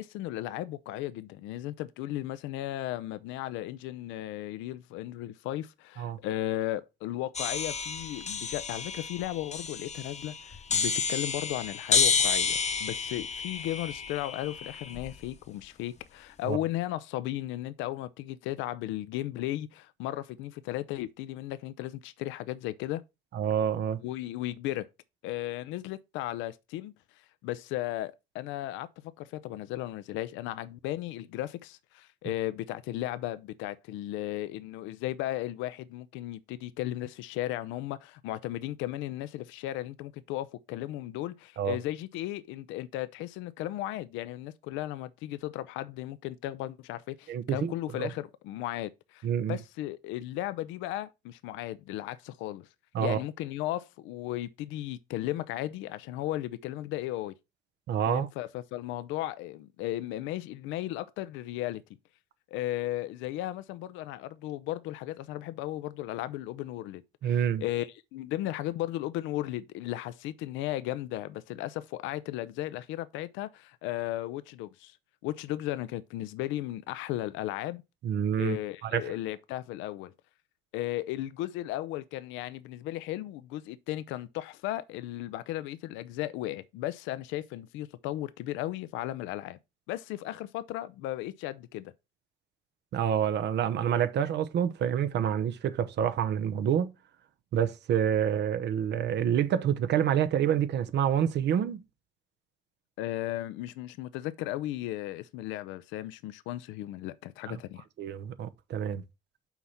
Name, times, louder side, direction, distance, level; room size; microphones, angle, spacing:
voice 1, 0.0-23.0 24.0-24.9 25.2-26.9 27.4-28.9 29.2-52.7 53.0-57.3 58.1-61.8 62.5-75.0 75.2-77.8 78.4-80.1 80.7-89.6 89.9-91.9 103.0-107.8, left 14 dB, 80° left, 0.5 m, -35 dB
sound 1, 7.3-15.3, left 5 dB, 35° left, 0.9 m, -30 dB
voice 2, 23.3-24.0 41.6-41.8 47.3-47.7 48.0-48.1 49.2-49.6 52.9-53.2 57.9-58.3 67.2-67.6 78.0-78.6 78.8-79.1 92.9-96.9 97.5-101.8 107.5-107.6 108.0-109.0, right 9 dB, 65° right, 0.8 m, -27 dB
5.9 x 4.1 x 5.8 m
supercardioid pair, 60°, 19 cm